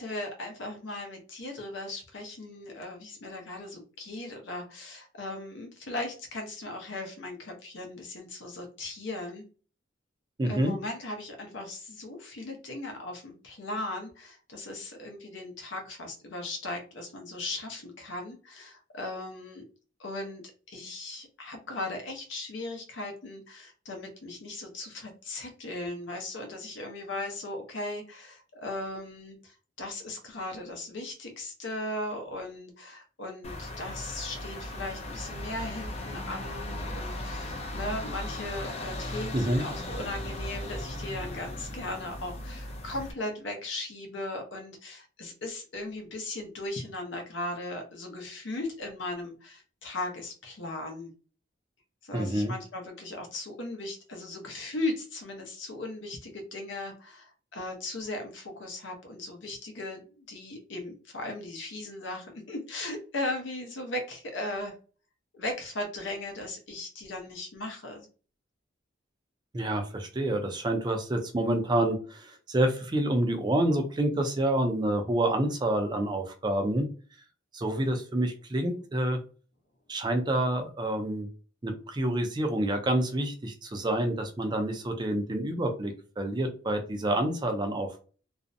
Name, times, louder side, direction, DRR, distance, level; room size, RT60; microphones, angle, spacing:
voice 1, 0.0-9.4 10.4-19.6 20.0-20.4 20.7-51.1 52.0-64.8 65.3-68.1, left 2 dB, 70° left, 4 dB, 0.7 m, -37 dB
voice 2, 10.4-10.7 39.3-39.6 52.1-52.5 69.5-76.9 77.5-79.2 79.9-81.3 81.6-88.0, right 1 dB, 25° right, 4 dB, 0.4 m, -28 dB
sound 1, 33.4-43.1, left 1 dB, 35° left, 0.5 m, -37 dB
2.5 x 2.0 x 2.5 m, 0.38 s
head